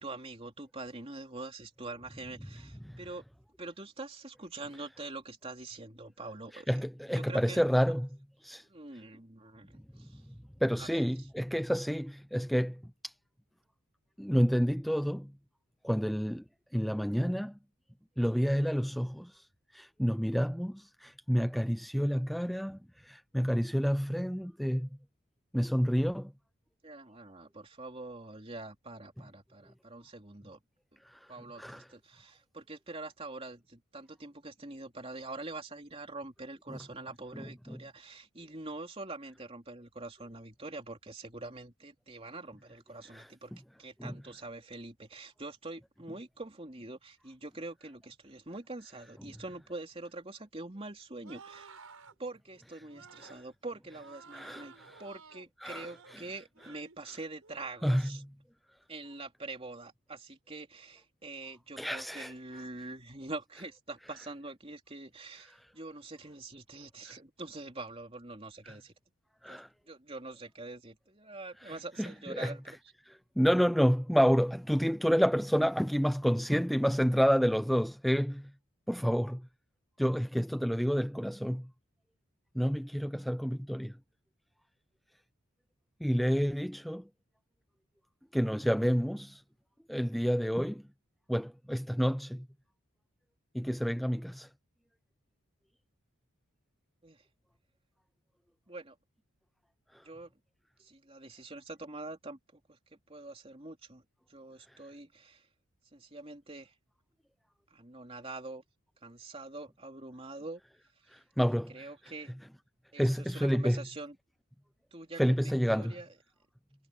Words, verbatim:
tu amigo, tu padrino de bodas es tu alma gemela. Pero, pero tú estás escuchándote lo que estás diciendo, Paulo. Es que, es Yo que creo parece que... raro, mm, pero sí, es que es así. Es que lo entendí todo cuando el- en la mañana lo vi a él a los ojos. Nos miramos, me acarició la cara, me acarició la frente, me sonrió. Ya, por favor, ya, para, para, para, para un segundo. Pablo, este- ¿por qué esperar hasta ahora? T- Tanto tiempo que has tenido para... de- Ahora le vas a ir a romper el corazón a la pobre Victoria. Y no solamente romper el corazón a Victoria, porque seguramente te van a romper el corazón a ti, porque ¿qué tanto sabe Felipe? Yo estoy muy confundido y yo creo que lo que estoy es muy cansado. Y esto no puede ser otra cosa que un mal sueño. Porque estoy muy estresado, porque la boda es mañana y porque creo que me pasé de Ay, tragos en la preboda. Así que eh, yo ¿qué creo que hace? el- lo que está pasando aquí es que yo no sé qué decirte. No sé, Pablo, no, no sé qué decirte. Yo, yo, yo no sé qué decirte. Ya me vas a hacer llorar. No, no, no, Mauro, tú, ti- tú eres la persona aquí más consciente y más centrada de los dos, ¿eh? Por favor, yo es que esto te lo digo del corazón. No me quiero casar con Victoria. Y le he dicho que nos llamemos el día de hoy, bueno, esta noche, y que se venga a mi casa. Eh, Bueno, yo, si la decisión está tomada, tampoco es que puedo hacer mucho. Yo estoy sencillamente anonadado, cansado, abrumado y Mauro, creo que es, esto es es una Felipe. conversación tuya con Felipe está llegando. Victoria.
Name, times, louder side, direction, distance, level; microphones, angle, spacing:
voice 1, 0.0-3.2 3.6-6.8 7.1-7.6 8.7-10.2 10.8-11.0 26.8-30.6 31.3-43.5 43.8-51.7 52.2-54.7 55.0-58.2 58.9-68.9 69.5-69.6 69.9-72.8 86.3-86.4 97.0-97.2 98.7-98.9 100.0-100.3 100.8-102.4 102.7-102.8 103.1-104.0 104.3-105.5 105.9-106.7 107.7-108.6 109.0-110.6 111.7-112.3 112.9-114.2 114.9-115.4 115.7-116.1, right 2 dB, 25° right, 3.2 m, -44 dB
voice 2, 6.5-8.7 10.6-13.1 14.2-15.3 15.8-16.4 16.7-17.6 18.2-19.5 19.7-24.9 25.5-26.3 31.0-31.3 31.6-31.9 36.7-36.8 37.4-37.8 43.1-43.3 44.0-44.1 53.2-53.4 54.3-55.0 55.6-56.2 57.8-58.1 61.8-62.3 65.5-65.7 67.1-67.2 68.7-68.8 69.4-69.7 71.6-72.5 73.1-78.5 78.9-79.5 80.0-81.7 82.5-84.0 86.0-87.1 88.3-89.4 89.9-90.8 91.3-92.5 93.5-94.5 99.9-100.0 104.7-104.8 111.1-112.1 113.0-113.8 115.2-116.0, equal, ahead, 0.3 m, -29 dB
sound 1, 51.2-52.2 52.9-53.4 53.9-55.5 55.8-56.2 56.5-57.0 57.4-57.7, right 5 dB, 80° right, 4.8 m, -53 dB
head